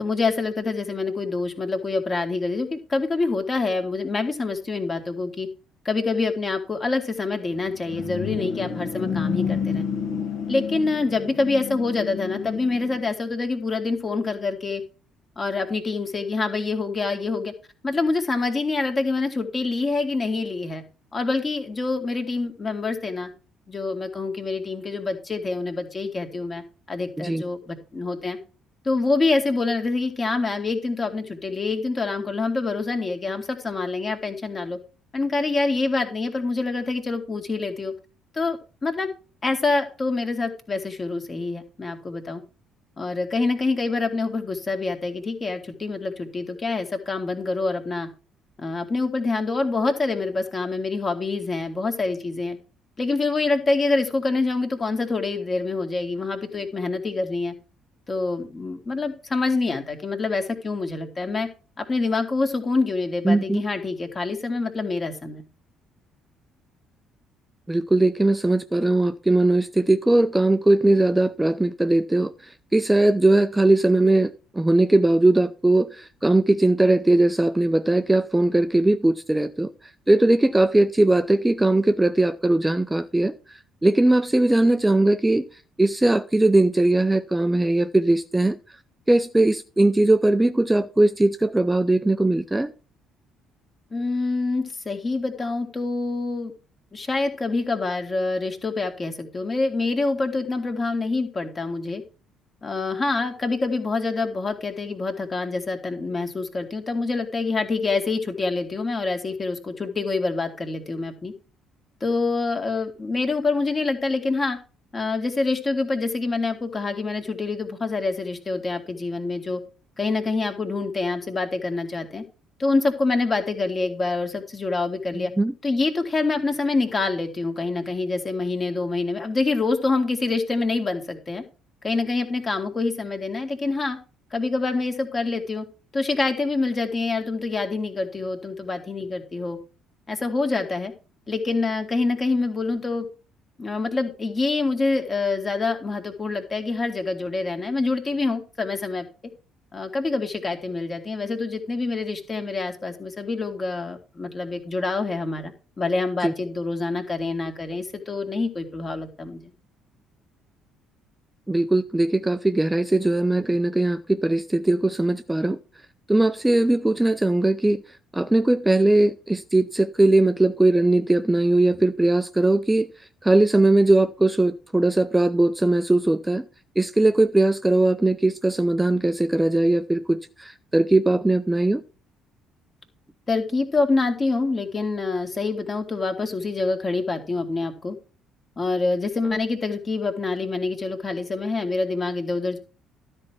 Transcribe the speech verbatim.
तो मुझे ऐसा लगता था जैसे मैंने कोई दोष मतलब कोई अपराध ही कर दिया, जो कि कभी-कभी होता है, मुझे मैं भी समझती हूँ इन बातों को कि कभी-कभी अपने आप को अलग से समय देना चाहिए, ज़रूरी नहीं कि आप हर समय काम ही करते रहें। लेकिन अ, जब भी कभी ऐसा हो जाता था ना, तब भी मेरे साथ ऐसा होता था कि पूरा दिन फ़ोन कर कर के और अपनी टीम से कि हाँ भाई ये हो गया, ये हो गया। मतलब मुझे समझ ही नहीं आ रहा था कि मैंने छुट्टी ली है कि नहीं ली है। और बल्कि जो मेरे टीम मेंबर्स थे ना, जो मैं कहूँ कि मेरी टीम के जो बच्चे थे, उन्हें बच्चे ही कहती हूँ मैं, अधिकतर जी, जो बच होते हैं, तो वो भी ऐसे बोलने लगते थे कि क्या मैम एक दिन तो आपने छुट्टी ली है, एक दिन तो आराम कर लो, हम पे भरोसा नहीं है क्या? हम सब सँभाल लेंगे, आप टेंशन ना लो। मैंने कहा अरे यार ये बात नहीं है, पर मुझे लग रहा था कि चलो पूछ ही लेती हूँ। तो मतलब ऐसा तो मेरे साथ वैसे शुरू से ही है, मैं आपको बताऊँ। और कहीं न कहीं कई बार अपने ऊपर गुस्सा भी आता है कि ठीक है यार, छुट्टी मतलब छुट्टी, तो क्या है, सब काम बंद करो और अपना अ, अपने ऊपर ध्यान दो। और बहुत सारे मेरे पास काम है, मेरी हॉबीज़ हैं, बहुत सारी चीज़ें हैं। लेकिन फिर वो ये लगता है कि अगर इसको करने जाऊँगी तो कौन-सा थोड़ी ही देर में हो जाएगी, वहाँ पे तो एक मेहनत ही करनी है। तो उम, मतलब समझ नहीं आता कि मतलब ऐसा क्यों मुझे लगता है, मैं अपने दिमाग को वो सुकून क्यों नहीं दे हुँ, पाती कि हुँ। हाँ ठीक है, खाली समय मतलब मेरा समय। बिल्कुल, देखिए मैं समझ पा रहा हूँ आपकी मनोस्थिति को और काम को इतनी ज़्यादा प्राथमिकता देते हो कि शायद जो है खाली समय में होने के बावजूद आपको काम की चिंता रहती है, जैसा आपने बताया कि आप फ़ोन करके भी पूछते रहते हो। तो ये तो देखिए काफ़ी अच्छी बात है कि काम के प्रति आपका रुझान काफ़ी है। लेकिन मैं आपसे ये भी जानना चाहूँगा कि इससे आपकी जो दिनचर्या है, काम है या फिर रिश्ते हैं, क्या इस पे इस इन चीज़ों पर भी कुछ आपको इस चीज़ का प्रभाव देखने को मिलता है? उम, सही बताऊँ तो शायद कभी-कभार रिश्तों पे आप कह सकते हो। मेरे मेरे ऊपर तो इतना प्रभाव नहीं पड़ता मुझे। अ, हाँ, कभी-कभी बहुत ज़्यादा बहुत कहते हैं कि बहुत थकान जैसा तन महसूस करती हूँ, तब मुझे लगता है कि हाँ ठीक है, ऐसे ही छुट्टियाँ लेती हूँ मैं और ऐसे ही फिर उसको छुट्टी को ही बर्बाद कर लेती हूँ मैं अपनी। तो अ, मेरे ऊपर मुझे नहीं लगता, लेकिन हाँ अ, जैसे रिश्तों के ऊपर, जैसे कि मैंने आपको कहा कि मैंने छुट्टी ली, तो बहुत सारे ऐसे रिश्ते होते हैं आपके जीवन में जो कहीं न कहीं आपको ढूँढते हैं, आपसे बातें करना चाहते हैं। तो उन सबको मैंने बातें कर लिया एक बार और सबसे जुड़ाव भी कर लिया। हुँ, तो ये तो ख़ैर मैं अपना समय निकाल लेती हूँ कहीं न कहीं, जैसे महीने दो महीने में। अब देखिए रोज़ तो हम किसी रिश्ते में नहीं बन सकते हैं, कहीं न कहीं अपने कामों को ही समय देना है। लेकिन हाँ, कभी-कभार मैं ये सब कर लेती हूँ, तो शिकायतें भी मिल जाती हैं, यार तुम तो याद ही नहीं करती हो, तुम तो बात ही नहीं करती हो, ऐसा हो जाता है। लेकिन अ, कहीं न कहीं मैं बोलूँ तो अ, मतलब ये मुझे अ, ज़्यादा महत्वपूर्ण लगता है कि हर जगह जुड़े रहना है। मैं जुड़ती भी हूँ समय-समय पे। अ, कभी-कभी शिकायतें मिल जाती हैं। वैसे तो जितने भी मेरे रिश्ते हैं मेरे आस-पास में, सभी लोग अ, मतलब एक जुड़ाव है हमारा। भले हम जी। बातचीत दो रोज़ाना करें, ना करें, इससे तो नहीं कोई प्रभाव लगता मुझे। बिल्कुल, देखिए काफ़ी गहराई से जो है मैं कहीं न कहीं आपकी परिस्थितियों को समझ पा रहा हूँ। तो मैं आपसे ये भी पूछना चाहूँगा कि आपने कोई पहले इस चीज़ से के लिए मतलब कोई रणनीति अपनाई हो या फिर प्रयास करा हो कि खाली समय में जो आपको सो थोड़ा-सा अपराध बोध सा महसूस होता है, इसके लिए कोई प्रयास करा हो आपने कि इसका समाधान कैसे करा जाए या फिर कुछ तरकीब आपने अपनाई हो? तरकीब तो अपनाती हूँ, लेकिन अ, सही बताऊँ तो वापस उसी जगह खड़ी पाती हूँ अपने आप को। और जैसे मैंने कि तरकीब अपना ली मैंने कि चलो खाली समय है, मेरा दिमाग इधर-उधर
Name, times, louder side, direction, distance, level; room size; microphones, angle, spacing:
voice 1, 0.0-5.5 5.9-9.9 10.5-14.8 15.4-17.5 17.8-20.8 21.1-23.3 23.7-28.4 28.8-34.8 35.1-37.9 38.3-39.1 39.4-42.4 43.0-48.1 48.6-52.6 53.0-57.6 58.1-61.5 61.8-65.4 93.9-96.5 96.9-102.0 102.6-111.3 112.0-114.6 114.9-119.6 120.0-122.2 122.6-125.3 125.6-131.4 131.8-134.0 134.3-135.7 135.9-139.6 140.1-140.9 141.3-143.1 143.6-149.1 149.7-155.5 155.8-159.5 183.3-188.0 188.6-192.6, left 3 dB, 30° left, 2.0 m, -26 dB
sound 1, 7.5-13.1, left 6 dB, 60° left, 1.7 m, -30 dB
voice 2, 63.2-63.6 67.7-79.7 80.1-83.3 83.8-85.4 85.8-88.6 89.1-92.7 125.2-125.5 156.2-156.3 161.5-165.6 166.1-167.8 168.1-172.9 173.2-176.4 176.8-181.8, right 2 dB, 10° right, 0.5 m, -20 dB
12.5 x 4.5 x 6.0 m
figure-of-eight pair, 50°, 0 cm